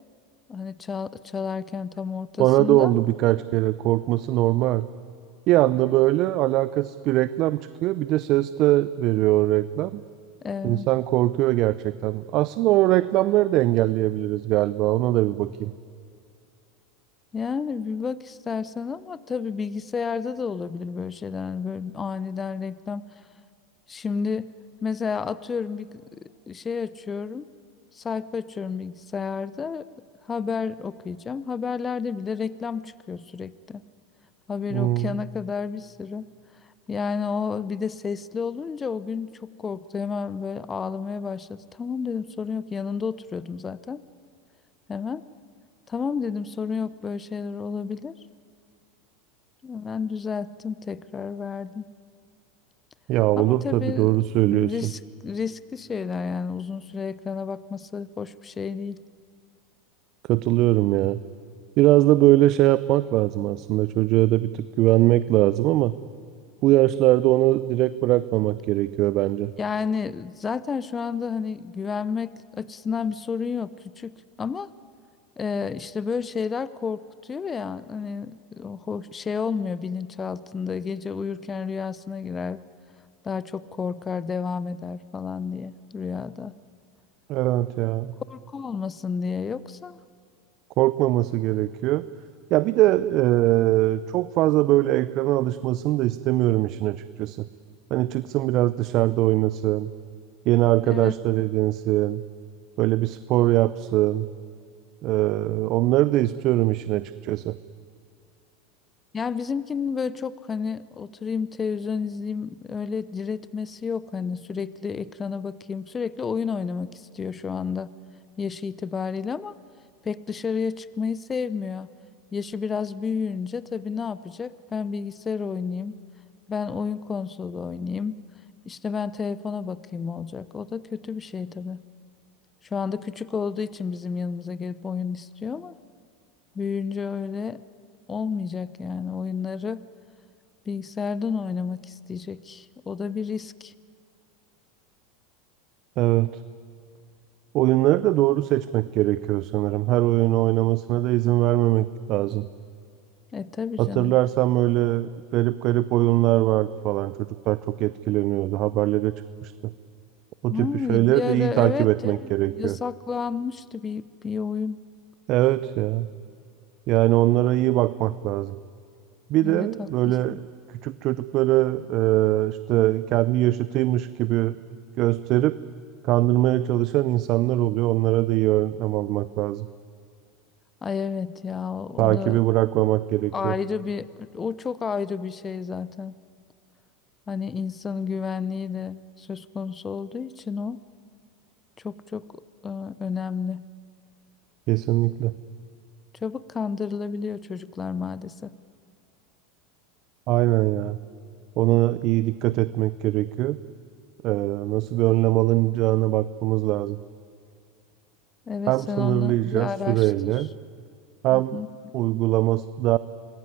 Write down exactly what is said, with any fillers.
Hani çal, çalarken tam Bana da ortasında. oldu birkaç kere. Korkması normal. Bir anda böyle alakasız bir reklam çıkıyor. Bir de ses de veriyor o reklam. Evet. İnsan korkuyor gerçekten. Aslında o reklamları da engelleyebiliriz galiba. Ona da bir bakayım. Yani bir bak istersen ama tabii bilgisayarda da olabilir böyle şeyler. Yani böyle aniden reklam. Şimdi mesela atıyorum bir şey açıyorum. Sayfa açıyorum bilgisayarda. Haber okuyacağım. Haberlerde bile reklam çıkıyor sürekli. Haberi okuyana Hmm. kadar bir sürü. Yani o bir de sesli olunca o gün çok korktu. Hemen böyle ağlamaya başladı. Tamam dedim, sorun yok. Yanında oturuyordum zaten. Hemen. Tamam dedim, sorun yok, böyle şeyler olabilir. Hemen düzelttim, tekrar verdim. Ya Ama olur tabii, tabii doğru söylüyorsun. risk, riskli şeyler yani, uzun süre ekrana bakması hoş bir şey değil. Katılıyorum ya. Biraz da böyle şey yapmak lazım aslında. Çocuğa da bir tık güvenmek lazım ama bu yaşlarda onu direkt bırakmamak gerekiyor bence. Yani zaten şu anda hani güvenmek açısından bir sorun yok, küçük ama e, işte böyle şeyler korkutuyor ya, hani hoş şey olmuyor, bilinçaltında gece uyurken rüyasına girer, daha çok korkar, devam eder falan diye rüyada. Evet ya. Korku olmasın diye, yoksa Korkmaması gerekiyor. Ya bir de eee, çok fazla böyle ekrana alışmasını da istemiyorum işin açıkçası. Hani çıksın biraz dışarıda oynasın, yeni evet. arkadaşlar edinsin, böyle bir spor yapsın. Eee, onları da istiyorum işin açıkçası. Yani bizimkinin böyle çok hani oturayım televizyon izleyeyim öyle diretmesi yok, hani sürekli ekrana bakayım, sürekli oyun oynamak istiyor şu anda yaşı itibariyle, ama pek dışarıya çıkmayı sevmiyor. Yaşı biraz büyüyünce tabii ne yapacak? Ben bilgisayar oynayayım, ben oyun konsolu oynayayım, işte ben telefona bakayım olacak. O da kötü bir şey tabii. Şu anda küçük olduğu için bizim yanımıza gelip oyun istiyor ama büyüyünce öyle olmayacak yani. Oyunları bilgisayardan oynamak isteyecek. O da bir risk. Evet. Oyunları da doğru seçmek gerekiyor sanırım. Her oyunu oynamasına da izin vermemek lazım. E tabii canım. Hatırlarsam öyle garip garip oyunlar vardı falan. Çocuklar çok etkileniyordu. Haberlere çıkmıştı. O tip Hmm, bir şeyleri de ara iyi takip evet ya, etmek gerekiyor. yasaklanmıştı bir, bir oyun. Evet ya. Yani onlara iyi bakmak lazım. Bir Evet, de böyle haklısın. küçük çocukları e, işte kendi yaşıtıymış gibi gösterip kandırmaya çalışan insanlar oluyor. Onlara da iyi önlem almak lazım. Ay evet ya, o da Takibi bırakmamak gerekiyor. ayrı bir, o çok ayrı bir şey zaten. Hani insanın güvenliği de söz konusu olduğu için o çok çok e, önemli. Kesinlikle. Çabuk kandırılabiliyor çocuklar maalesef. Aynen ya. Ona iyi dikkat etmek gerekiyor. E, nasıl bir önlem alınacağına bakmamız lazım. Evet, Hem sen onu bir sınırlayacağız süreyle araştır. Hı hem hı. uygulaması da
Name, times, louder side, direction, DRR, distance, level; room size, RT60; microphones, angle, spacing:
voice 1, 0.5-2.9 10.4-10.9 17.3-23.0 23.9-24.5 24.8-26.0 26.5-27.5 27.9-29.9 30.3-33.8 34.5-36.3 36.9-44.0 44.9-45.2 45.9-48.1 49.6-51.8 53.4-54.2 54.5-59.0 69.6-74.1 74.4-74.7 75.4-82.6 83.2-86.5 88.3-90.0 100.8-101.1 109.1-117.9 118.4-119.6 120.0-121.9 122.3-126.0 126.5-128.2 128.7-131.8 132.7-135.7 136.5-137.6 138.1-139.8 140.7-143.7 153.3-154.1 160.5-164.8 169.4-170.4 180.8-182.4 183.3-186.1 187.3-190.8 191.8-192.2 192.6-193.6 196.2-198.5 208.5-210.1 210.4-210.5 211.3-211.9, left 6 dB, 25° left, 17 dB, 0.8 m, -31 dB
voice 2, 2.4-4.9 5.5-10.0 10.6-15.7 34.7-35.1 53.1-54.9 60.3-61.2 61.8-65.9 66.6-69.5 87.3-88.1 90.8-92.0 92.5-97.5 97.9-99.9 100.5-102.2 102.8-104.3 105.0-107.6 146.0-146.3 147.5-152.5 153.8-159.1 159.4-159.7 160.4-162.8 165.3-166.1 166.9-168.6 169.3-170.4 170.8-174.6 175.0-175.5 176.0-179.7 182.0-183.5 194.7-195.3 200.3-201.0 201.6-203.6 204.2-207.0 208.7-210.5 211.2-211.6 211.9-213.0, right 16 dB, 50° right, 16 dB, 0.7 m, -21 dB
26.5 x 20.5 x 9.8 m, 2.4 s
hypercardioid pair, 90°, 0 cm